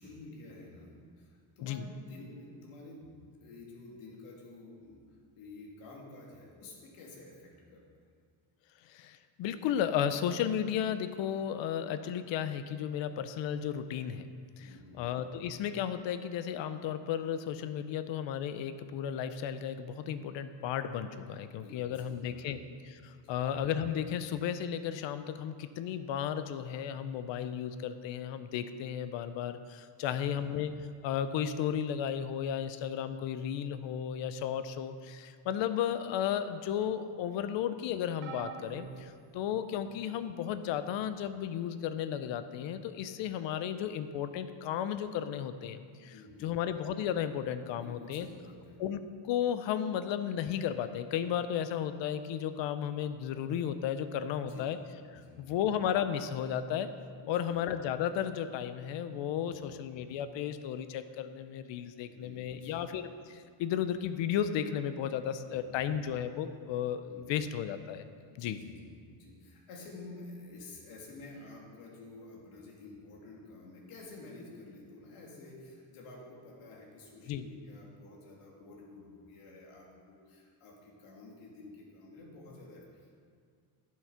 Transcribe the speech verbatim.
दिन क्या है ना, तुम्हारा जी, दिन तुम्हारे ये जो दिन का जो उम, ये काम-काज है, उसपे कैसे इफ़ेक्ट करता है? बिल्कुल अ, सोशल मीडिया देखो अ, एक्चुअली क्या है कि जो मेरा पर्सनल जो रूटीन है अ, तो इसमें क्या होता है कि जैसे आमतौर पर सोशल मीडिया तो हमारे एक पूरा लाइफ़स्टाइल का एक बहुत ही इम्पोर्टेंट पार्ट बन चुका है क्योंकि अगर हम एब्सोल्युटली। देखें अ, जी, अगर हम देखें सुबह से लेकर शाम तक हम कितनी बार जो है हम मोबाइल यूज़ करते हैं, हम देखते हैं बार-बार, चाहे हमने अ, कोई स्टोरी लगाई हो या इंस्टाग्राम कोई रील हो या शॉर्ट्स हो, मतलब अ, जो ओवरलोड की अगर हम बात करें, तो क्योंकि हम बहुत ज़्यादा जब यूज़ करने लग जाते हैं, तो इससे हमारे जो इम्पोर्टेंट काम जो करने होते हैं, हुँ, जो हुँ। हमारे बहुत ही ज़्यादा इम्पोर्टेंट काम वो होते हैं, छूट जाते हैं। उनको हम मतलब नहीं कर पाते हैं। कई बार तो ऐसा होता है कि जो काम हमें ज़रूरी होता है, जो करना जी, होता है, जी, जी। वो हमारा मिस हो जाता है और हमारा ज़्यादातर जो टाइम है, वो सोशल मीडिया पे स्टोरी चेक करने में, रील्स देखने में या जी, फिर इधर-उधर की वीडियोज़ देखने में बहुत ज़्यादा स टाइम जो है वो अ, वेस्ट हो जाता है। जी। जी, जी, जी। ऐसे में इस ऐसे में आपका जो अपना जो इम्पोर्टेंट काम है, कैसे मैनेज कर लेते हो ना ऐसे जब आपको पता है कि सोशल जी। मीडिया बहुत ज़्यादा ओवरलोड हो गया है, आपको आपके काम के दिन के काम में बहुत ज़्यादा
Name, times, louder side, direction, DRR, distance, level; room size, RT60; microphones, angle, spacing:
voice 1, 0.0-7.8 14.6-15.1 21.5-22.7 23.2-23.4 30.0-30.3 46.1-46.6 47.7-48.8 54.4-54.6 55.1-55.4 57.2-57.6 59.4-59.6 62.1-62.7 65.4-65.9 67.0-67.3 68.3-68.8 69.1-83.2, left 2 dB, 85° left, -2 dB, 2.7 m, -51 dB
voice 2, 8.9-14.3 14.6-14.7 15.0-30.7 31.0-48.3 48.8-54.8 55.1-56.9 57.3-68.0 68.4-68.6 77.3-77.5, left 9 dB, 60° left, 11 dB, 0.7 m, -34 dB
sound 1, 38.2-40.0 40.8-41.0 42.3-42.4, right 5 dB, 80° right, 1.2 m, -47 dB
11.5 x 7.7 x 5.7 m, 2.1 s
cardioid pair, 170°, 50 cm